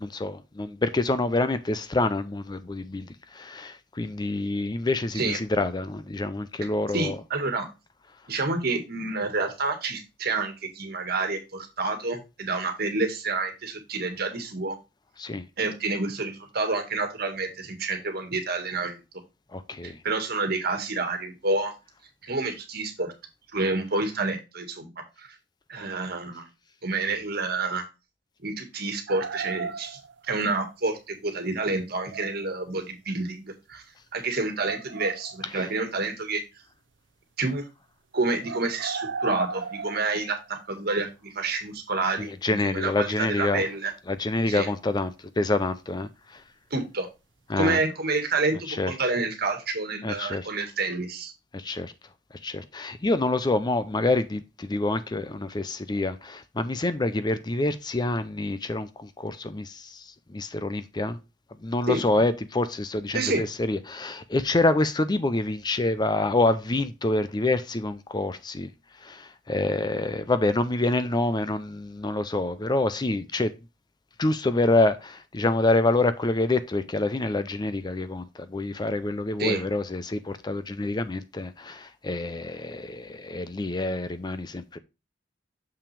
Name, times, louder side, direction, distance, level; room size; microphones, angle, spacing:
voice 1, 0.0-7.2 15.2-15.4 19.5-20.0 35.6-35.7 42.4-43.6 44.1-46.4 47.5-47.8 48.7-48.9 50.0-50.5 51.5-51.9 52.4-60.0 60.3-61.2 61.6-68.7 69.0-73.5 74.2-84.8, left 2 dB, 25° left, 0.5 m, -27 dB
voice 2, 6.9-7.7 8.3-14.8 15.6-19.0 19.8-21.7 22.2-23.1 23.5-24.9 25.2-25.3 25.7-26.5 26.8-27.8 28.4-30.0 30.3-33.8 34.1-36.4 37.4-37.6 38.1-43.9 44.5-44.7 46.7-47.1 47.6-51.3 61.9-62.0 63.1-63.4 79.4-79.6, right 3 dB, 55° right, 1.8 m, -28 dB
sound 1, 29.1-30.4 32.1-32.5 33.7-33.8 34.6-35.8 38.4-40.6 43.0-43.1, right 5 dB, 80° right, 0.6 m, -36 dB
7.0 x 5.8 x 3.3 m
head